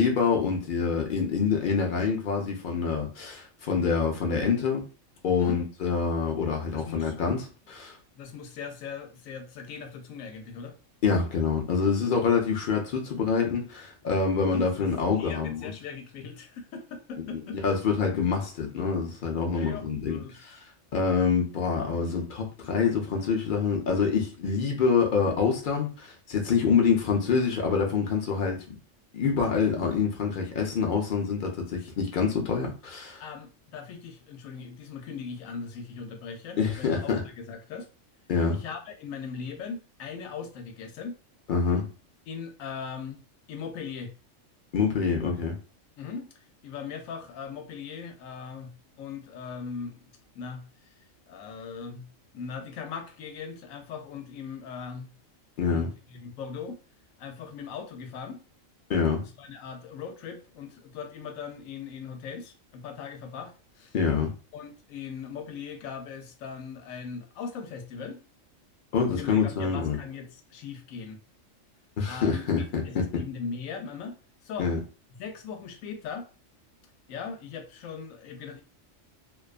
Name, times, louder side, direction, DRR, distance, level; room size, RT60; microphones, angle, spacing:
voice 1, 0.0-4.9 5.2-8.0 11.0-15.7 17.2-20.6 20.9-28.8 29.1-33.2 36.6-37.2 38.3-38.6 41.5-41.9 44.7-45.6 55.6-55.9 58.9-59.2 63.9-64.3 68.9-70.0 72.0-72.8 74.6-74.8, left 5 dB, 60° left, 1 dB, 0.5 m, -26 dB
voice 2, 6.7-7.1 8.1-10.8 14.5-17.6 19.5-20.4 33.2-37.9 38.5-41.1 42.3-43.2 43.5-44.1 46.0-46.3 46.6-50.0 50.3-50.6 51.3-52.1 52.3-55.1 55.6-56.8 57.2-58.4 59.2-63.9 64.5-68.2 69.1-71.2 72.1-74.2 74.4-74.7 75.2-76.3 77.1-78.6, left 6 dB, 90° left, 6 dB, 1.0 m, -39 dB
2.4 x 2.2 x 2.3 m, 0.34 s
omnidirectional pair, 1.4 m